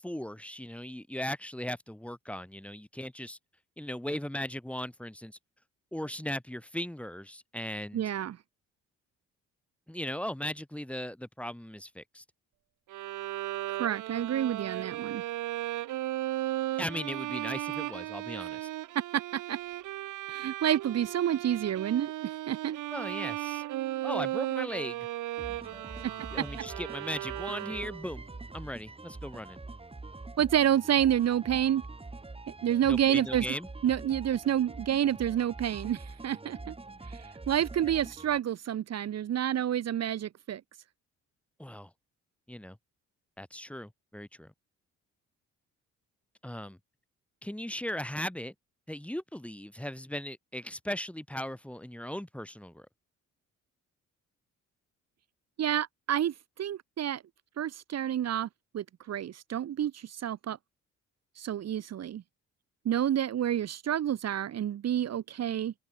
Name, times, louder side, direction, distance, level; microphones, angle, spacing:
voice 1, 0.0-3.4 3.8-5.4 5.9-8.0 9.9-12.2 16.8-18.7 22.9-23.6 24.0-25.1 26.3-28.3 28.5-29.6 32.8-33.7 37.8-37.9 41.6-41.9 42.5-42.8 43.4-44.5 46.4-46.8 47.4-48.5 48.9-52.9, left 1 dB, 5° left, 2.7 m, -38 dB
voice 2, 7.9-8.4 13.7-15.3 19.1-19.6 20.3-22.8 30.4-31.8 32.5-33.4 33.8-36.7 37.0-40.6 55.6-57.2 57.6-58.5 58.7-60.6 61.4-62.2 62.8-65.7, right 10 dB, 60° right, 1.3 m, -29 dB
Bowed string instrument, 12.9-28.2, right 15 dB, 80° right, 1.8 m, -36 dB
sound 1, 25.4-38.4, right 3 dB, 20° right, 4.2 m, -45 dB
cardioid pair, 90°, 30 cm